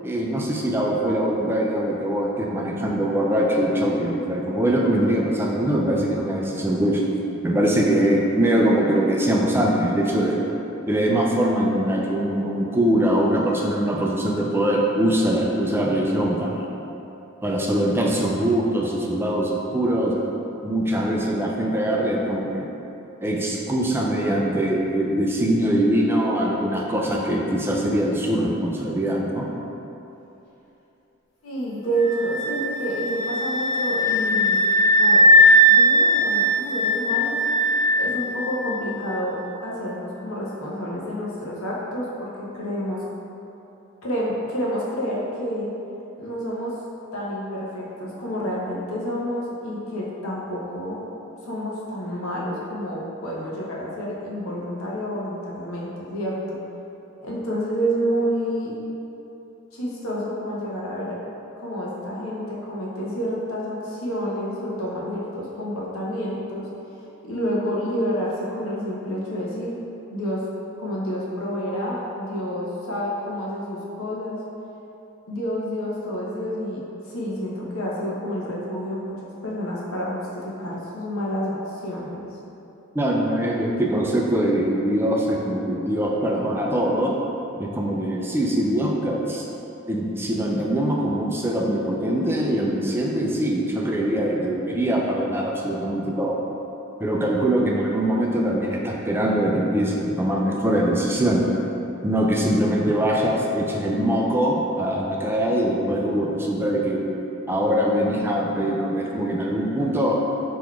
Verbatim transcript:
Eh, no sé si la fue la voluntad de Dios de que vos estés manejando borracho y choque. O sea, como es lo que me tendría que pasar en el mundo, me parece que no es una decisión tuya. Me parece que, medio como que lo que decíamos antes, el hecho de, de la demás forma en la que un, un cura o una persona en una posición de poder usa la, usa la religión para, para solventar sus gustos o sus lados oscuros, muchas veces la gente agarra como que excusa mediante el designio divino algunas cosas que quizás serían su responsabilidad, ¿no? Sí, de hecho, siento que eso pasa mucho y, a ver, yo siento que también como seres humanos es un poco complicado hacernos como responsables de nuestros actos porque creemos, creem- queremos creer que no somos tan imperfectos como realmente somos y que tampoco somos tan malos como podemos llegar a ser involuntario o voluntariamente, ¿cierto? Entonces es muy chistoso como llegar a ver cómo esta gente comete ciertas acciones o toma ciertos comportamientos y luego liberarse con el simple hecho de decir, Dios, como Dios proveerá, Dios sabe cómo hace sus cosas, Dios, Dios, todo es Dios y sí, siento que ha sido como el refugio de muchas personas para justificar sus malas acciones. No, no, este concepto de Dios es como que Dios perdona todo, es como que sí, sí, Dios, que- eh, si lo entendemos como un ser omnipotente y omnisciente, sí, yo creería que debería perdonar absolutamente todo. Pero calculo que en algún momento también está esperando de que empieces a tomar mejores decisiones. No que simplemente vayas, eches el moco a la cara y después uh, resulta de que ahora venís a pedir, es como que en algún punto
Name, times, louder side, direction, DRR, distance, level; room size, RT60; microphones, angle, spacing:
voice 1, 0.0-7.0 7.4-10.4 10.9-16.7 17.4-20.1 20.6-22.8 23.2-29.5 82.9-87.1 87.6-89.4 89.9-96.4 97.0-101.5 102.0-107.1 107.5-110.2, right 1 dB, 10° right, -2 dB, 0.4 m, -22 dB
voice 2, 31.4-34.6 35.0-35.3 35.7-37.4 38.0-43.0 44.0-45.7 46.2-46.8 47.1-51.0 51.4-56.6 57.2-58.7 59.7-61.2 61.6-66.7 67.2-69.8 70.1-70.4 70.8-74.4 75.3-82.2, equal, 75° left, -5 dB, 0.9 m, -29 dB
sound 1, 32.0-38.8, equal, 55° left, 1.3 m, -19 dB
3.9 x 3.0 x 4.6 m, 3.0 s
head